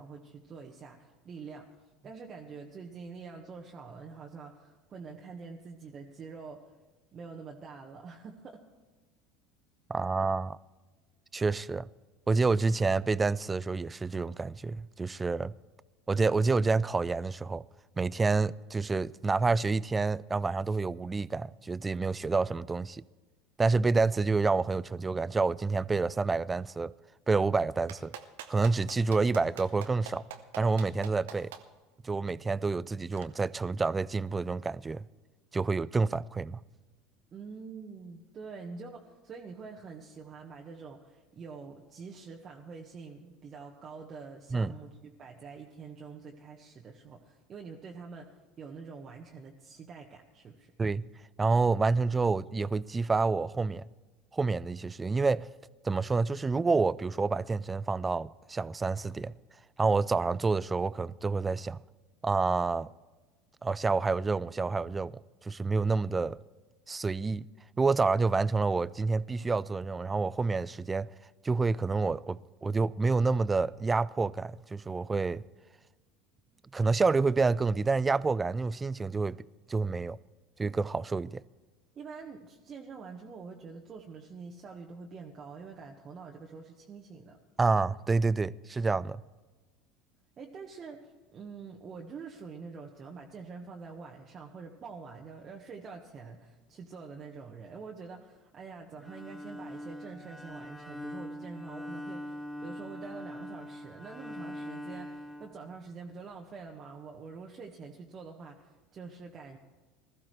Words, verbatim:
会去做一下力量，但是感觉最近力量做少了，你好像会能看见自己的肌肉没有那么大了。啊，确实，我记得我之前背单词的时候也是这种感觉，就是我记得我记得我之前考研的时候，每天就是哪怕是学一天，然后晚上都会有无力感，觉得自己没有学到什么东西。但是背单词就让我很有成就感，知道我今天背了三百个单词，背了五百个单词，可能只记住了一百个或者更少，但是我每天都在背，就我每天都有自己这种在成长、在进步的这种感觉，就会有正反馈嘛。嗯，对，你就所以你会很喜欢把这种有及时反馈性比较高的项嗯。目去摆在一天中最开始的时候，因为你对他们有那种完成的期待感，是不是？对，然后完成之后也会激发我后面后面的一些事情，因为怎么说呢，就是如果我比如说我把健身放到下午三四点，然后我早上做的时候，我可能都会在想啊，哦下午还有任务，下午还有任务，就是没有那么的随意。如果早上就完成了我今天必须要做的任务，然后我后面的时间就会可能我我我就没有那么的压迫感，就是我会可能效率会变得更低，但是压迫感那种心情就会变就会没有。就会更好受一点。一般健身完之后，我会觉得做什么事情效率都会变高，因为感觉头脑这个时候是清醒的。啊，对对对，是这样的。哎，但是，嗯，我就是属于那种喜欢把健身放在晚上或者傍晚要要睡觉前去做的那种人。我觉得，哎呀，早上应该先把一些正事儿先完成。比如说我去健身房，我可能会，有的时候会待到两个小时，那那么长时间，那早上时间不就浪费了吗？我我如果睡前去做的话，就是感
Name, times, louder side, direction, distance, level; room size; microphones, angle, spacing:
voice 1, 0.0-1.7 2.0-6.7 7.1-8.6 37.3-50.7 81.9-87.4 90.4-109.6, right 5 dB, 35° right, 1.3 m, -46 dB
voice 2, 9.9-10.6 11.3-11.9 12.3-15.5 16.1-17.6 18.0-23.0 23.6-26.9 27.3-28.1 28.5-30.2 30.6-31.5 32.0-35.0 35.5-36.6 44.5-44.7 50.8-51.1 51.4-53.9 54.3-55.5 55.8-59.3 59.8-61.8 62.2-62.9 63.6-66.4 66.9-67.5 67.8-71.1 71.4-75.4 76.7-79.4 79.7-80.2 80.6-81.4 87.6-89.2, right 4 dB, 20° right, 0.4 m, -28 dB
Clapping, 27.9-31.6 33.1-33.2, right 10 dB, 65° right, 0.9 m, -43 dB
Bowed string instrument, 99.0-106.2, left 1 dB, 5° left, 2.0 m, -42 dB
20.0 x 14.0 x 3.3 m
figure-of-eight pair, 70°, 0 cm